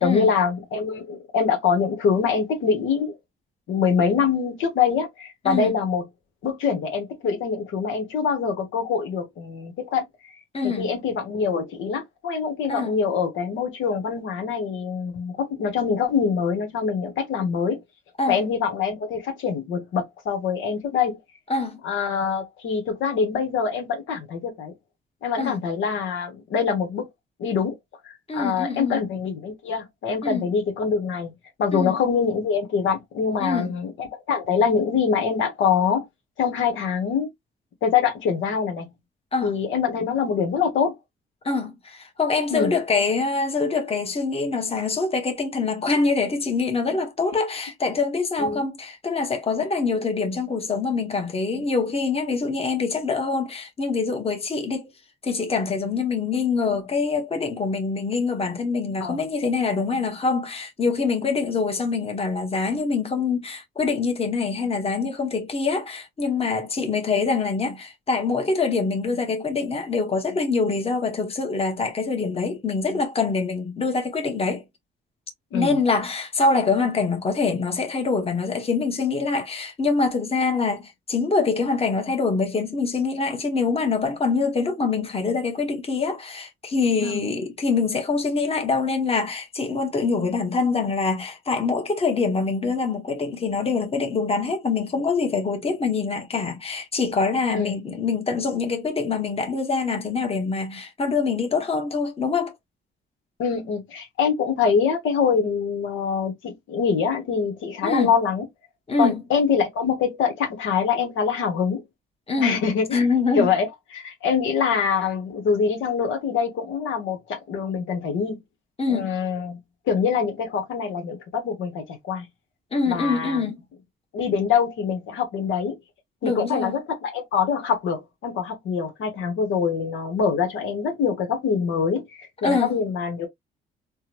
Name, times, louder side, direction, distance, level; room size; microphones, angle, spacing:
voice 1, 0.0-3.2 3.7-6.0 6.4-10.3 10.6-17.8 18.3-21.2 21.8-24.7 25.2-27.1 27.4-27.8 28.0-36.1 36.4-37.3 37.8-38.9 39.4-41.0 42.5-42.7 48.4-48.6 59.0-59.2 75.5-75.8 87.0-87.3 97.5-97.9 103.4-108.4 109.0-111.8 112.4-113.0 113.3-113.7 113.9-118.4 118.9-119.6 119.9-122.3 122.9-123.4 124.1-125.8 126.2-133.3, left 6 dB, 75° left, 1.1 m, -24 dB
voice 2, 10.5-10.9 12.7-12.9 18.2-18.4 21.5-21.8 25.4-25.6 28.3-29.1 30.2-30.5 31.7-32.0 33.4-33.7 39.3-39.5 41.4-54.9 55.2-74.6 75.5-102.5 107.8-108.2 108.9-109.2 112.3-112.6 112.9-113.5 118.8-119.1 122.7-123.6 126.2-126.8 132.4-132.8, left 4 dB, 30° left, 1.1 m, -24 dB
3.6 x 2.2 x 2.9 m
cardioid pair, 90°, 20 cm